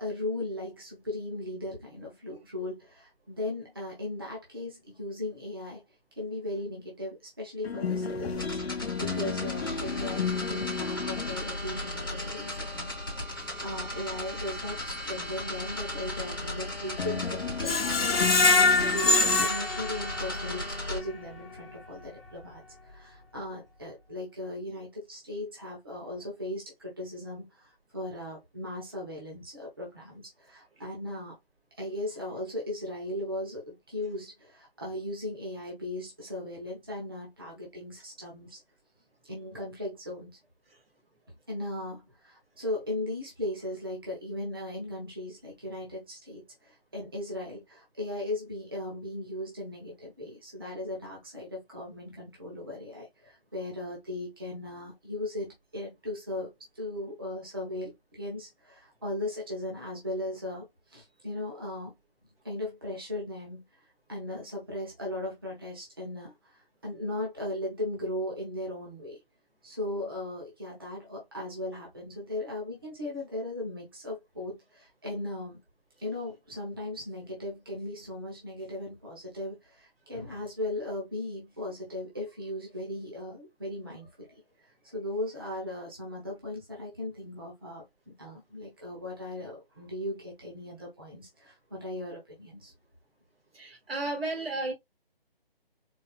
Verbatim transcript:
a role like supreme leader kind of lo- role, then uh, in that case using A I can be very negative, especially for the citizens, because uh, when they are using uh, for their everyday activities, uh, A I does not strengthen them, but it uh, just weakens them, because uh, maybe they are usually personally exposing them in front of all the diplomats. Uh, uh, like uh, United States have uh, also faced criticism for uh, mass surveillance uh, programs, and uh, I guess uh, also Israel was accused uh, using A I based surveillance and uh, targeting systems in conflict zones. And uh, so in these places, like uh, even uh, in countries like United States and Israel, A I is be, um, being used in negative ways. So that is a dark side of government control over A I, where uh, they can uh, use it uh, to serve to uh, surveillance all the citizen, as well as uh, you know uh, kind of pressure them and uh, suppress a lot of protest, and uh, and not uh, let them grow in their own way. So uh, yeah, that a- as well happens. So there uh, we can say that there is a mix of both. And um, you know sometimes negative can be so much negative, and positive can as well uh, be positive if used very uh, very mindfully. So those are uh, some other points that I can think of. Uh, uh, like uh, what are uh, do you get any other points? What are your opinions? Uh, well, uh,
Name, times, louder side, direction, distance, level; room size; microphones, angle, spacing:
voice 1, 0.0-5.8 6.1-12.9 13.3-31.4 31.8-38.6 39.3-40.4 41.5-62.0 62.4-69.2 69.6-75.6 76.0-84.3 84.6-92.7, left 1 dB, 25° right, 0.7 m, -37 dB
sound 1, 7.6-19.5, left 5 dB, 85° left, 0.6 m, -35 dB
sound 2, 8.3-21.0, left 1 dB, 25° left, 0.6 m, -37 dB
Screech, 17.6-20.6 21.1-21.2 21.6-21.7, left 3 dB, 70° left, 1.0 m, -24 dB
voice 2, 93.5-94.7, right 2 dB, 70° right, 1.7 m, -33 dB
4.0 x 2.3 x 2.2 m
hypercardioid pair, 175°, 30 cm